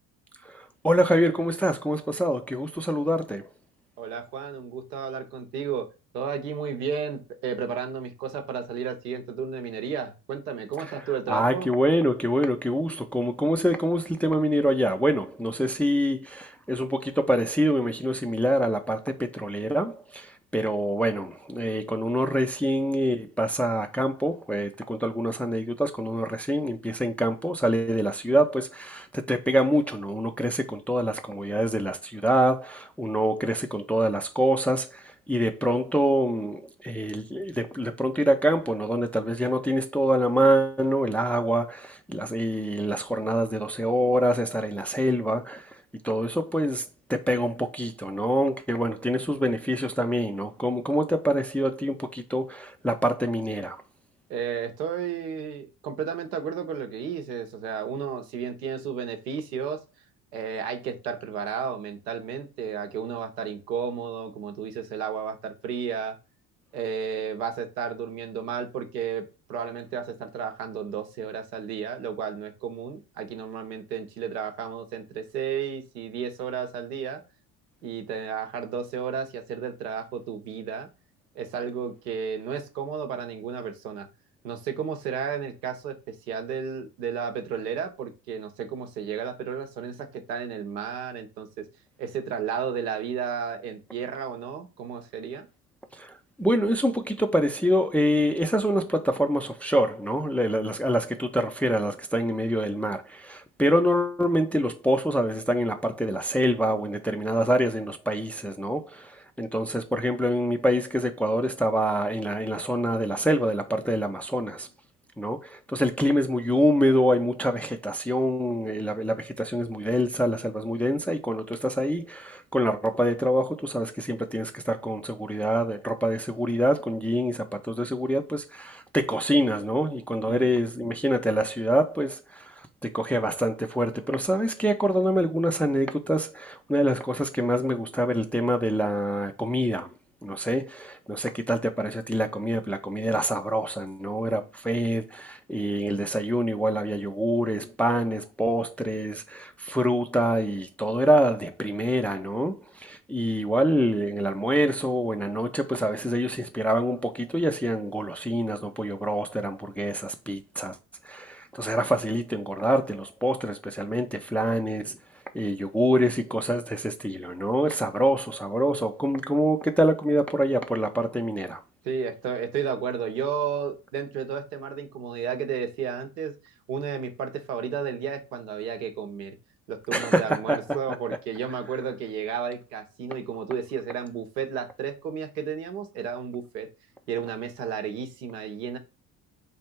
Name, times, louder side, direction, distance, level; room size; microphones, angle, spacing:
voice 1, 0.4-3.5 11.3-45.8 46.0-53.8 96.0-96.1 96.4-114.7 115.2-139.9 140.2-160.8 161.0-165.0 165.3-171.6 179.9-180.6, equal, 5° left, 0.4 m, -26 dB
voice 2, 4.0-5.9 6.1-11.7 54.3-59.8 60.3-66.2 66.7-77.2 77.8-80.9 81.3-84.1 84.4-91.7 92.0-95.5 130.3-130.5 171.8-176.3 176.7-179.4 179.7-186.7 187.1-188.8, right 7 dB, 85° right, 0.8 m, -32 dB
3.4 x 2.5 x 4.4 m
hypercardioid pair, 60°, 47 cm